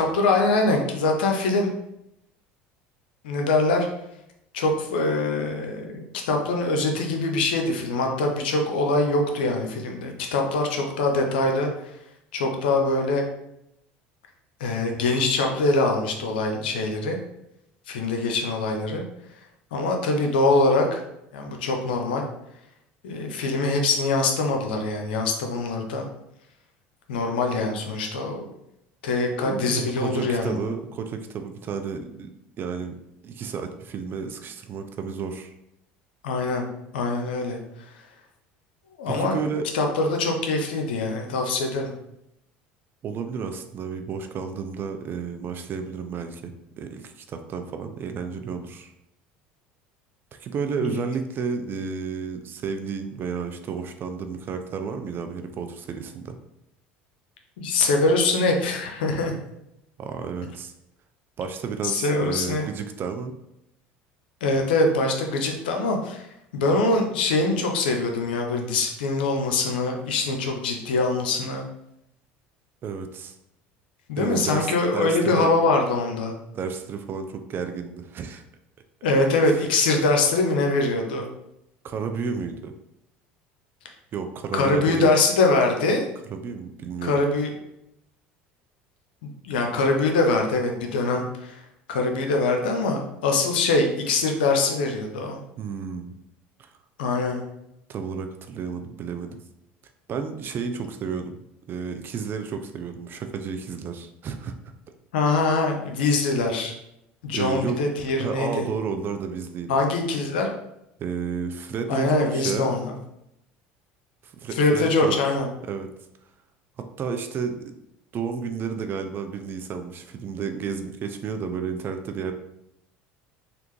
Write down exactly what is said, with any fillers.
Dur, aynen aynen. Zaten film ne derler çok e, kitapların özeti gibi bir şeydi film. Hatta birçok olay yoktu yani filmde. Kitaplar çok daha detaylı, çok daha böyle e, geniş çaplı ele almıştı olay şeyleri. Filmde geçen olayları. Ama tabii doğal olarak yani bu çok normal. E, filmi hepsini yansıtamadılar yani. Yansıtamaları da normal yani sonuçta. T K Yani dizi bile olur koca yani. kitabı, koca kitabı bir tane yani iki saat bir filme sıkıştırmak tabii zor. Aynen, aynen öyle. Peki Ama böyle kitapları da çok keyifliydi yani. Tavsiye ederim. olabilir aslında bir boş kaldığımda e, başlayabilirim belki. E, ilk kitaptan falan eğlenceli olur. Peki böyle özellikle e, sevdiğin veya işte hoşlandığın bir karakter var mıydı abi Harry Potter serisinde? Severus Snape. Aa evet. Başta biraz Severus e, Snape. gıcıktı ama Evet evet, başta gıcıktı ama ben onun şeyini çok seviyordum ya. Böyle disiplinli olmasını, işini çok ciddiye almasını. evet. Değil mi? Böyle Sanki ders, ö- öyle bir dersleri hava vardı onda. dersleri falan çok gergindi. Evet evet, iksir dersleri mi ne veriyordu? Kara büyü müydü? Yok kara büyü Karabüyü değil. dersi de verdi. Kara büyü mü? Bilmiyorum. Karabüyü, yani Karabüyü de verdi evet, bir dönem Karabüyü de verdi ama asıl şey iksir dersi veriyordu o. Hmm. Aynen. Tam olarak hatırlayamadım, bilemedim. Ben şeyi çok seviyordum. Ee, ikizleri çok seviyordum. Şakacı ikizler. Ha, Weasley'ler. Ee, John bir yok. de Ha, diğeri aa, neydi? doğru onlar da bizliydi. Hangi ikizler? Ee, Fred'le Aynen, George Weasley ya. onlar. Fre- Fred ve Fred George, George. aynen. Evet. Hatta işte doğum günleri de galiba bir Nisan'mış. Filmde gez geçmiyor da böyle internette bir yer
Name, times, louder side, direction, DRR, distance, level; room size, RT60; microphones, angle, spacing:
voice 1, 0.0-1.7 3.2-3.9 4.5-11.9 12.3-13.2 14.6-17.2 17.9-19.0 19.7-21.0 21.3-22.2 23.0-26.1 27.1-28.5 29.0-30.7 36.2-36.6 36.9-37.6 39.0-39.4 39.7-41.9 50.8-51.0 57.6-59.3 61.8-62.6 64.4-66.3 66.5-71.7 74.1-76.3 79.0-81.3 84.5-86.0 87.0-87.5 89.2-91.6 91.9-95.4 97.0-97.4 105.1-106.7 107.2-108.6 109.7-110.5 111.9-112.9 114.6-115.5, left 3 dB, 85° left, 3 dB, 0.5 m, -23 dB
voice 2, 29.4-32.3 32.6-33.0 33.2-35.5 39.1-39.6 43.0-48.9 50.4-56.4 60.0-60.7 61.4-63.3 72.8-73.4 74.2-75.5 76.6-78.4 79.5-79.6 81.8-82.7 84.1-85.1 86.3-87.2 95.6-96.1 96.6-96.7 97.9-99.4 100.1-101.4 101.7-104.5 107.3-107.8 108.2-109.7 111.0-112.7 114.2-115.2 115.6-115.9 117.0-117.6 118.1-122.3, right 6 dB, 45° right, 7 dB, 0.4 m, -31 dB
3.4 x 2.4 x 3.0 m, 0.83 s
hypercardioid pair, 85°, 5 cm